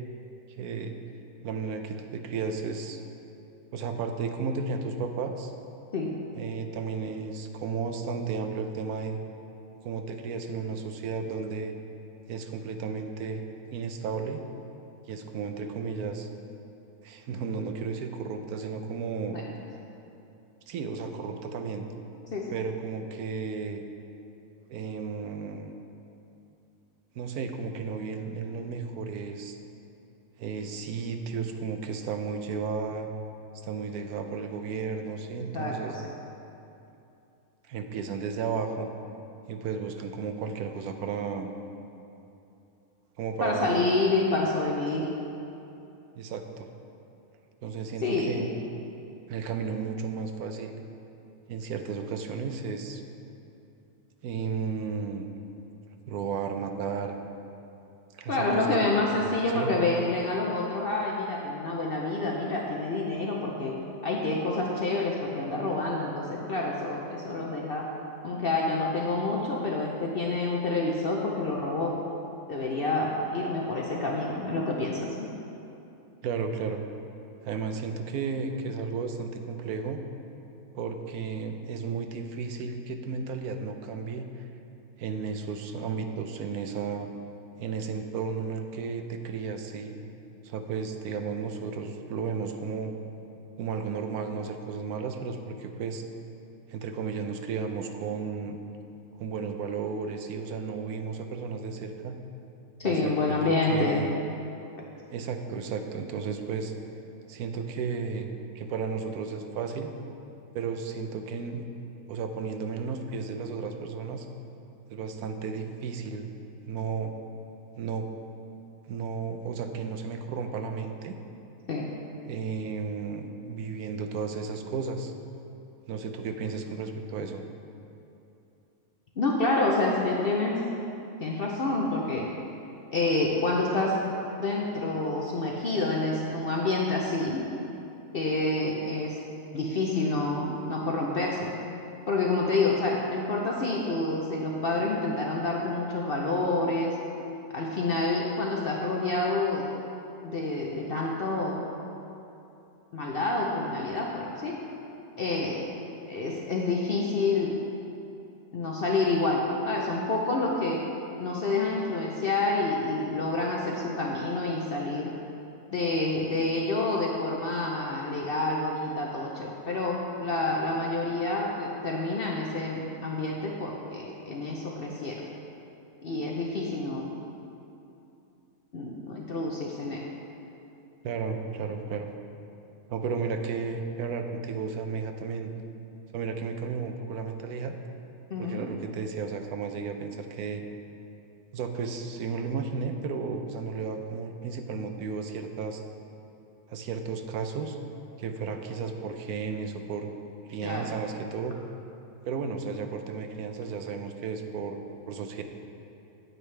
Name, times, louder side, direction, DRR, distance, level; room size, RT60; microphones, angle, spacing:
voice 1, 0.6-0.9 1.4-3.0 3.7-5.5 6.4-9.2 9.8-11.7 12.3-13.4 13.7-14.4 15.1-16.3 17.0-19.4 20.7-21.8 22.5-23.8 24.7-25.7 27.2-29.6 30.4-33.1 33.6-35.9 37.7-38.9 39.5-41.5 43.2-43.9 46.2-46.7 47.6-48.5 49.3-50.7 51.5-53.0 54.2-55.3 56.1-57.2 58.1-58.7 59.2-59.7 76.2-76.8 77.4-80.0 80.7-84.3 85.0-87.1 87.6-90.0 90.4-92.9 93.6-96.0 96.7-98.6 99.2-102.2 102.8-104.1 105.1-106.7 107.3-108.3 108.6-109.9 110.5-111.7 112.1-114.2 114.9-116.3 116.6-117.1 117.8-118.1 118.9-121.2 122.2-125.1 125.9-127.4 181.0-182.1 182.9-185.5 186.1-187.7 188.4-190.6 191.5-195.8 196.7-197.8 198.2-200.1 200.5-201.6 202.2-204.8 205.1-205.4, right 5 dB, 80° right, 6 dB, 1.1 m, -33 dB
voice 2, 35.5-36.0 43.4-45.0 48.0-48.5 58.3-63.7 64.0-67.9 68.2-71.9 72.5-75.3 102.8-104.0 121.7-121.9 129.2-130.6 131.2-132.2 132.9-134.0 134.4-137.4 138.1-139.2 139.5-141.5 142.1-146.9 147.5-149.7 150.2-151.6 152.9-154.6 155.2-155.6 156.1-157.5 158.5-160.8 161.2-165.1 165.7-175.2 176.0-177.1 178.7-180.0 188.3-188.7 200.6-200.9, left 2 dB, 50° left, -2 dB, 0.7 m, -28 dB
8.9 x 8.4 x 3.3 m, 2.8 s
omnidirectional pair, 1.6 m